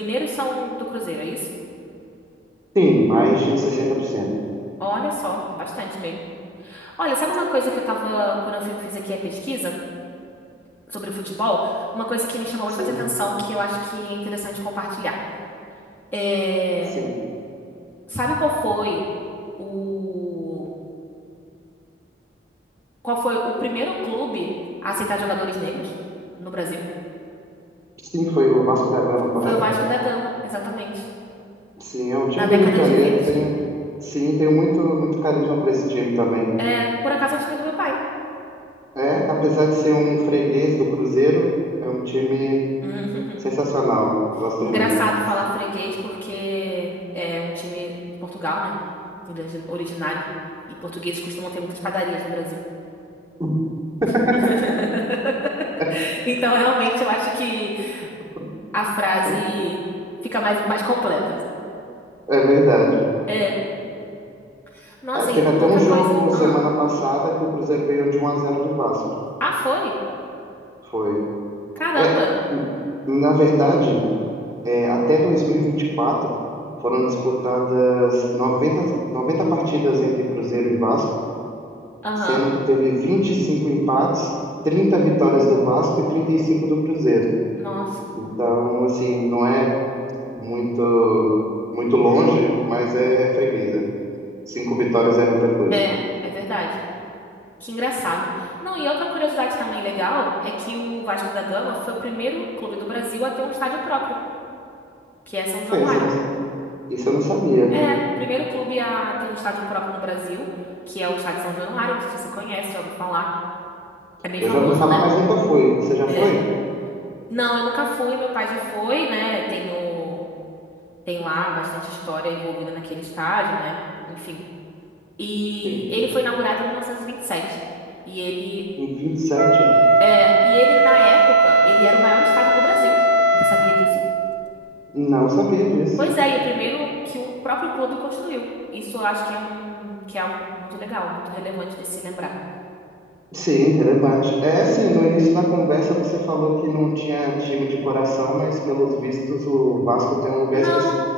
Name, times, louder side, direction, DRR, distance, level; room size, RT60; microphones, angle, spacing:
voice 1, 0.0-1.5 4.8-6.2 6.6-9.7 10.9-15.2 16.1-16.9 18.1-19.0 19.6-20.7 23.0-24.5 24.8-25.9 26.4-26.8 29.4-31.1 32.4-33.3 36.6-38.0 42.8-43.4 44.6-48.7 49.3-50.2 50.8-52.6 54.5-55.5 55.9-58.1 58.7-59.8 60.3-61.4 63.3-63.6 64.7-66.0 66.3-66.6 69.4-69.9 71.8-72.3 82.0-82.4 87.6-88.0 95.7-96.8 97.6-104.1 105.3-106.1 107.7-110.4 110.9-113.3 114.2-115.0 116.1-116.3 117.3-120.2 121.1-123.8 124.1-124.4 125.2-127.6 128.1-128.6 130.0-133.0 133.3-134.0 136.0-142.3 150.5-150.9, equal, 10° left, -4 dB, 1.5 m, -25 dB
voice 2, 2.7-4.3 12.8-12.9 17.0-17.1 28.1-29.6 31.8-33.5 34.0-36.5 39.0-41.5 41.8-42.7 43.4-44.9 53.4-53.5 54.0-54.5 55.8-55.9 58.4-58.5 62.3-63.0 65.1-69.0 70.9-71.2 71.9-72.2 72.5-72.6 73.1-74.0 74.6-76.3 76.8-81.1 82.3-87.3 88.1-89.7 90.4-91.4 91.7-93.8 94.5-95.7 105.7-106.1 106.9-107.8 114.4-116.4 125.6-125.9 128.8-129.7 134.9-136.0 143.3-150.9, equal, 20° right, -3 dB, 2.2 m, -19 dB
Wind instrument woodwind instrument, 129.4-134.0, right 2 dB, 90° right, 1.0 m, -15 dB
10.5 x 10.5 x 8.9 m, 2.6 s
head